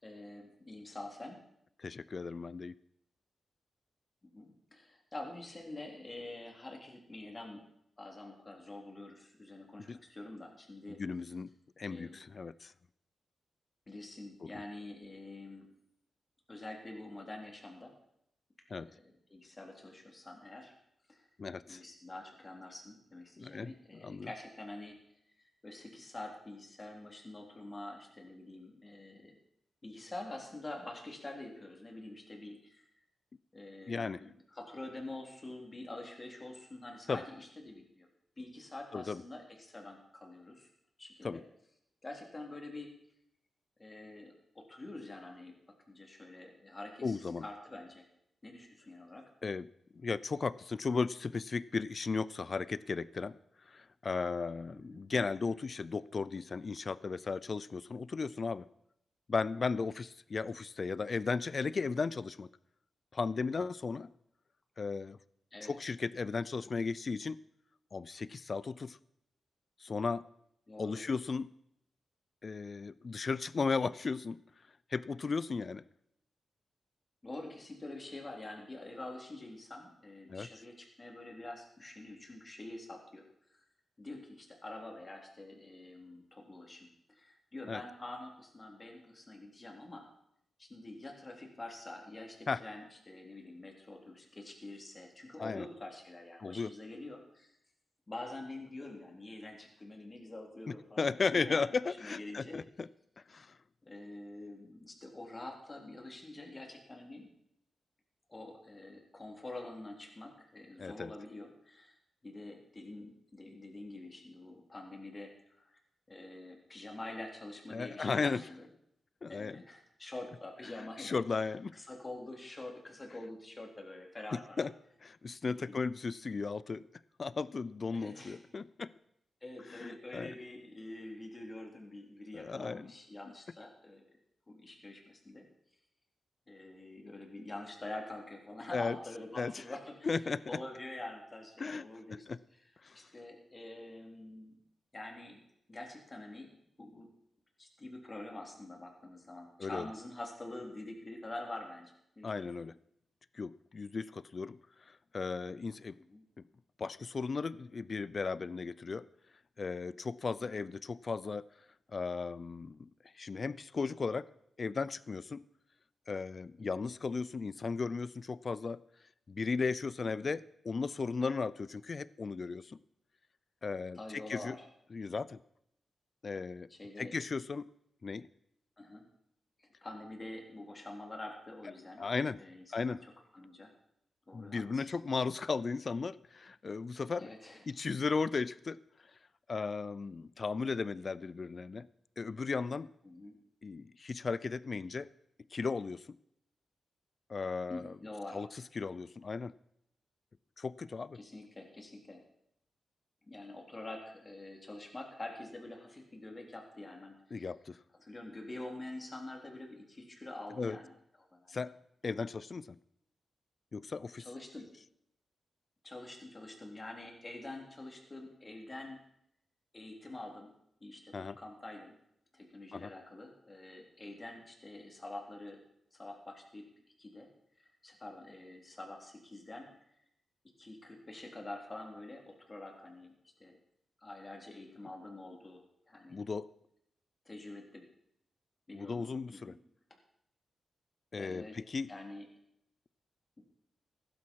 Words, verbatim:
Ee, iyiyim, sağ ol sen. Teşekkür ederim, ben de iyiyim. Hı hı. Ya bugün seninle e, hareket etmeyi neden bazen bu kadar zor buluyoruz üzerine konuşmak Gü- istiyorum da. Şimdi Günümüzün en e, büyük, evet, bilirsin sorunu. yani e, özellikle bu modern yaşamda e, Evet, bilgisayarla çalışıyorsan eğer evet. bilirsin, daha çok iyi anlarsın demek isteyeceğimi. Evet, E, anlıyorum. gerçekten hani böyle sekiz saat bilgisayarın başında oturma, işte ne bileyim, e, bilgisayarla aslında başka işler de yapıyoruz. Ne bileyim işte bir e, Yani, fatura ödeme olsun, bir alışveriş olsun, hani sadece tabii, işte de bitmiyor. Bir iki saat de tabii, tabii, aslında ekstradan kalıyoruz bir tabii. şekilde. Gerçekten böyle bir e, oturuyoruz yani, hani bakınca şöyle Çoğu hareketsizlik zaman. arttı bence. Ne düşünüyorsun genel olarak? Eee, ya, çok haklısın. Çok böyle spesifik bir işin yoksa hareket gerektiren, eee, genelde otu işte doktor değilsen, inşaatta vesaire çalışmıyorsan oturuyorsun abi. Ben ben de ofis ya ofiste ya da evden ç hele ki evden çalışmak. Pandemiden sonra, eee, çok Evet, şirket evden çalışmaya geçtiği için abi sekiz saat otur. Sonra doğru. alışıyorsun, eee, dışarı çıkmamaya başlıyorsun. Hep oturuyorsun yani. Doğru, kesinlikle öyle bir şey var. Yani bir eve alışınca insan e, Evet. dışarıya çıkmaya böyle biraz üşeniyor. Çünkü şeyi hesaplıyor. Diyor ki işte araba veya işte em, toplu ulaşım. Diyor ben Evet. A noktasından B noktasına gideceğim ama şimdi ya trafik varsa ya işte Heh, tren, işte ne bileyim metro otobüs geç gelirse. Çünkü oluyor aynen. bu tarz şeyler, yani Oluyor. başımıza geliyor. Bazen ben diyorum ya, niye evden çıktım, hani ne güzel oturuyordum falan diyorum Ya. yani başıma gelince. Eee işte o rahatla bir alışınca gerçekten hani o, eee, konfor alanından çıkmak, eee, zor Evet, evet. olabiliyor. Bir de dediğin de dediğin gibi şimdi bu pandemide, eee, pijamayla çalışma diye Eee, bir şey aynen. başladı. Eee, Aynen. şortla, pijamayla, Şortla aynen. kısa kollu şort, kısa kollu tişörtle böyle ferah ferah. Üstüne takım elbise üstü giyiyor. Altı altı donla Evet, oturuyor. evet, öyle öyle Aynen. bir, eee, video gördüm. Bir biri Aynen. yakalanmış yanlışlıkla, eee, bu iş görüşmesinde. Eee, böyle bir yanlışlıkla ayağa kalkıyor falan. Altta Evet, böyle pantolon evet. var. Olabiliyor yani, bu tarz şeyler. Doğru diyorsun. İşte, emm, yani gerçekten, hani, bu bu ciddi bir problem aslında baktığımız zaman. Öyle, öyle. Çağımızın hastalığı dedikleri kadar var bence. Ne Aynen düşünüyorsun? öyle. Çünkü yok, yüzde yüz katılıyorum. Eee, ins e başka sorunları, eee, bir beraberinde getiriyor. Eee, çok fazla evde, çok fazla, emm, şimdi hem psikolojik olarak evden çıkmıyorsun, eee, yalnız kalıyorsun, insan görmüyorsun çok fazla. Biriyle yaşıyorsan evde onunla sorunların artıyor çünkü hep onu görüyorsun. Eee, Tabii, o tek da yaşıyor var. zaten. Eee, tek Şeyde yaşıyorsan Ney? Hı hı. Pandemide bu boşanmalar arttı o yüzden. Aynen, Eee, insanlar aynen. çok kapanınca. Doğru, Birbirine haklısın. çok maruz kaldı insanlar. Eee, bu sefer Evet. iç yüzleri ortaya çıktı. Emm, tahammül edemediler birbirlerine. E, öbür yandan, Hı hı. iii, hiç hareket etmeyince e, kilo alıyorsun. Hı Eee, hı. Bir de o var. sağlıksız kilo alıyorsun. Aynen. Çok kötü abi. Kesinlikle, kesinlikle. Yani oturarak, eee, çalışmak herkeste böyle hafif bir göbek yaptı yani. Ben Yaptı. hatırlıyorum, göbeği olmayan insanlarda bile bir iki üç kilo aldı Evet. yani o dönemde. Sen evden çalıştın mı sen? Yoksa ofis Çalıştım, çalıştım, çalıştım. Yani evden çalıştım, evden eğitim aldım. Bir işte Hı hı. bootcamp'taydım Hı teknolojiyle hı. alakalı. Eee, evden işte sabahları sabah başlayıp ikide, şey pardon, eee, sabah sekizden iki kırk beşe kadar falan böyle oturarak, hani, işte, aylarca eğitim aldığım oldu. Yani Bu da tecrübe ettim. bu da uzun Biliyorum. bir Hı süre. hı. Eee, Evet, peki yani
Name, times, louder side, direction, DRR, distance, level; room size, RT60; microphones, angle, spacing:
voice 1, 0.0-1.4 4.2-7.6 8.0-11.0 11.9-12.2 13.9-15.7 16.5-17.9 18.7-20.7 21.1-21.3 21.7-25.0 25.4-29.4 29.8-32.8 33.5-38.1 38.4-40.7 41.0-41.4 42.0-43.0 43.8-45.5 45.9-48.0 48.4-49.3 54.7-55.0 65.5-65.7 70.7-71.0 77.2-83.2 83.5-83.6 84.0-90.1 90.6-97.5 98.1-102.6 103.8-107.3 108.3-112.0 112.2-115.8 116.1-118.7 119.3-121.2 121.7-124.7 125.4-125.8 127.9-128.4 129.4-134.0 134.5-135.4 136.5-142.3 142.9-144.6 144.9-145.4 145.7-146.5 146.8-147.1 147.6-152.5 156.1-156.2 166.6-166.9 170.1-170.3 173.9-174.7 176.7-177.2 178.8-179.1 179.6-182.1 182.4-183.0 183.3-183.7 184.3-184.9 187.2-187.6 193.0-193.4 197.7-198.4 201.1-202.2 203.3-207.5 208.0-210.9 211.3-211.6 214.2-214.7 215.8-219.0 219.7-220.5 220.8-221.9 222.3-225.6 225.9-226.7 227.0-227.3 227.6-229.7 230.6-233.1 233.4-233.6 234.0-236.2 237.3-237.9 238.7-239.6 241.1-241.6 241.9-242.3, left 2 dB, 35° left, 2 dB, 3.8 m, -46 dB
voice 2, 1.8-2.8 9.8-10.0 10.9-11.5 11.8-12.7 14.4-14.5 18.7-18.9 21.4-21.8 23.4-24.3 33.9-34.2 37.1-37.2 38.9-39.2 41.2-41.4 47.0-47.4 49.4-49.7 49.9-53.4 53.7-58.6 59.3-62.5 63.1-64.1 64.8-65.2 65.6-67.4 67.9-69.0 69.8-70.3 70.8-71.5 72.4-74.4 74.9-75.8 80.3-80.5 87.7-87.8 92.5-92.6 95.4-95.7 96.4-96.7 100.7-102.9 103.3-103.6 110.8-111.1 117.7-118.5 119.2-119.6 120.7-121.8 124.3-124.7 125.0-126.8 127.2-128.9 129.7-130.3 132.3-132.9 138.7-139.0 139.4-139.6 140.0-140.6 141.6-142.4 142.8-143.0 149.6-149.9 152.2-152.7 153.3-154.6 154.9-156.0 156.8-159.0 159.6-161.4 161.9-162.9 163.1-164.2 164.6-165.4 166.1-168.8 169.3-172.8 173.6-174.6 174.9-175.4 176.2-176.7 177.0-177.7 178.0-178.3 182.0-182.4 182.7-183.0 184.3-187.3 187.7-188.8 189.5-191.9 192.2-192.9 193.6-195.1 195.5-196.2 197.3-198.0 198.3-198.5 198.8-199.5 200.6-201.2 207.3-207.8 210.6-210.8 211.5-212.8 213.7-214.2 221.1-221.4 222.7-222.9 236.1-236.5 238.7-239.5 241.1-241.9, left 4 dB, 55° left, 19 dB, 0.5 m, -36 dB
16.0 x 11.5 x 4.7 m, 0.76 s
supercardioid pair, 45°, 0 cm